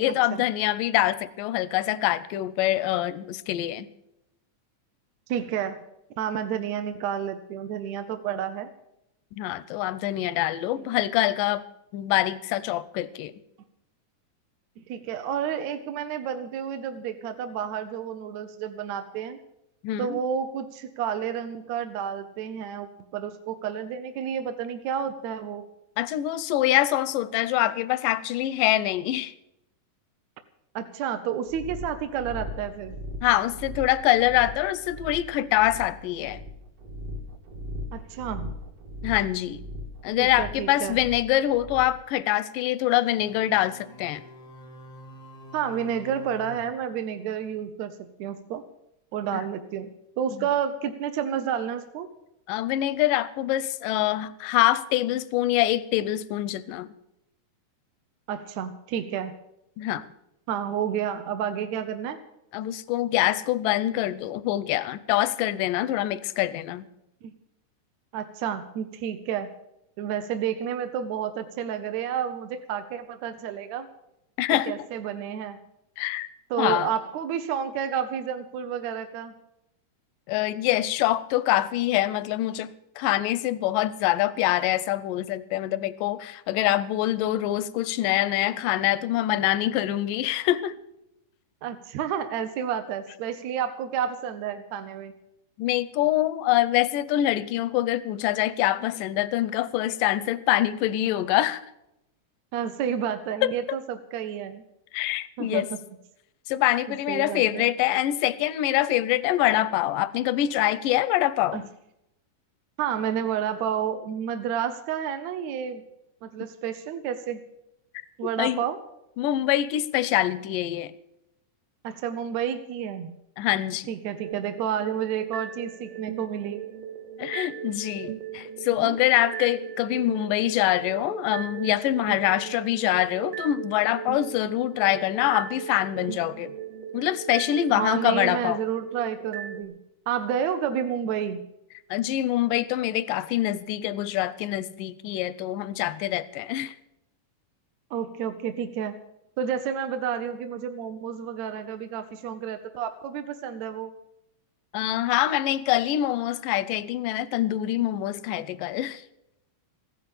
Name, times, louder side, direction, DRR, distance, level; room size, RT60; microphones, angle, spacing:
voice 1, 0.0-3.9 9.4-11.6 11.9-13.3 19.8-20.2 26.0-29.3 33.2-36.4 39.0-39.6 40.0-44.2 49.3-49.4 52.5-56.9 59.8-60.1 62.5-66.9 74.4-74.8 76.0-76.3 76.6-76.9 80.3-90.8 95.6-101.6 103.4-103.5 104.9-105.7 106.5-111.7 118.4-118.6 119.2-120.9 123.4-123.9 127.2-136.5 136.9-138.6 141.9-146.8 154.7-159.0, left 14 dB, 85° left, 16 dB, 2.3 m, -25 dB
voice 2, 5.3-5.8 6.2-8.7 10.1-10.3 14.8-19.4 20.0-25.7 30.8-32.9 37.9-38.5 40.2-41.0 45.5-48.7 49.1-52.1 58.3-59.4 60.5-62.2 67.2-67.3 68.1-69.5 70.0-73.9 74.5-75.6 76.5-79.4 91.6-95.1 102.5-104.6 105.4-105.8 106.9-107.7 111.5-111.6 112.8-115.8 116.2-117.4 118.2-118.8 121.8-123.1 123.9-126.6 128.7-129.0 137.7-139.8 140.1-141.4 147.9-149.0 149.4-153.9, right 8 dB, 70° right, 8 dB, 1.9 m, -30 dB
sound 1, 31.5-42.0, left 1 dB, 55° right, 2.5 m, -39 dB
sound 2, 43.2-47.6, left 2 dB, 70° left, 0.4 m, -47 dB
sound 3, 124.2-139.6, right 9 dB, 85° right, 2.7 m, -38 dB
15.0 x 10.5 x 6.9 m, 0.85 s
omnidirectional pair, 3.7 m